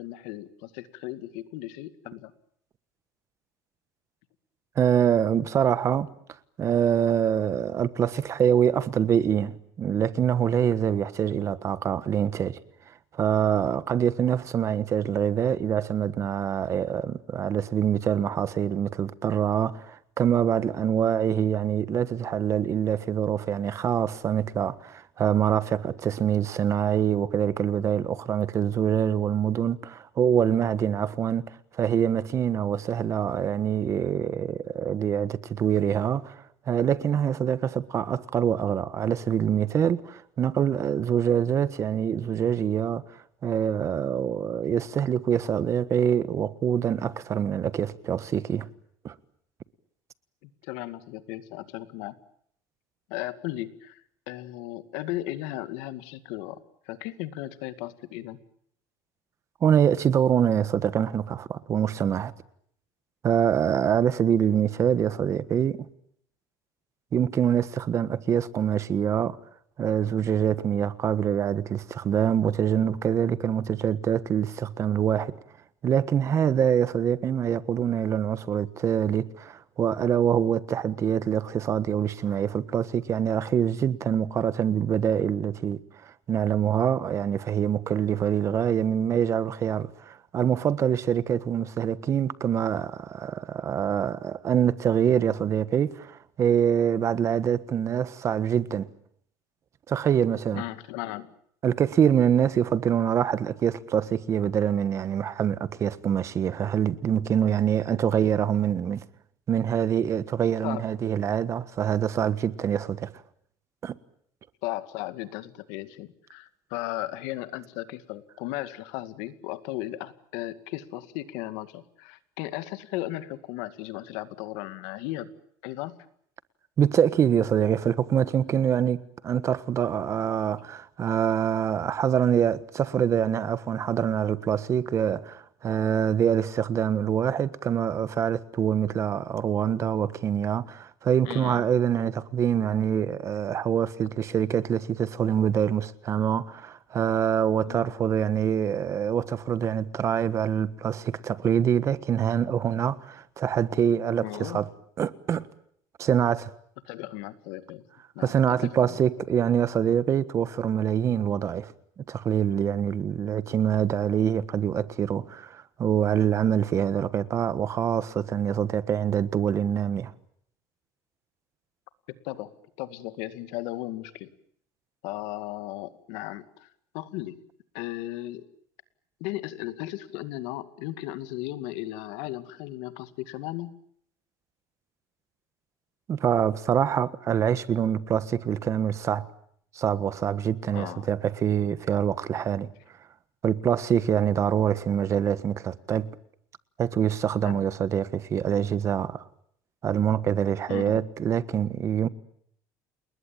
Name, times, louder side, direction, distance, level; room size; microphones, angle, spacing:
voice 1, 0.0-2.3 50.4-52.1 53.1-54.0 54.3-56.6 56.9-58.4 100.5-101.3 110.6-110.8 114.6-125.3 125.6-126.0 141.2-141.6 147.7-147.9 154.2-154.6 156.8-157.8 158.2-159.0 172.2-172.5 172.8-174.3 175.0-176.7 176.9-177.4 177.7-178.5 179.2-183.7 190.7-191.1 197.4-197.6 200.7-201.0, left 16 dB, 85° left, 2.1 m, -36 dB
voice 2, 4.7-6.1 6.6-12.6 13.1-43.0 43.4-48.7 49.0-49.1 59.6-62.3 63.2-65.9 67.1-69.4 69.8-75.3 75.8-98.9 99.9-100.6 101.6-109.0 109.5-113.1 113.8-114.0 126.8-154.7 155.0-155.5 156.0-156.5 158.2-161.7 162.0-170.1 186.1-189.3 189.7-192.7 193.4-196.1 196.8-199.2 199.8-202.1, right 9 dB, 35° right, 1.4 m, -25 dB
29.5 x 20.5 x 9.0 m
cardioid pair, 140°, 8 cm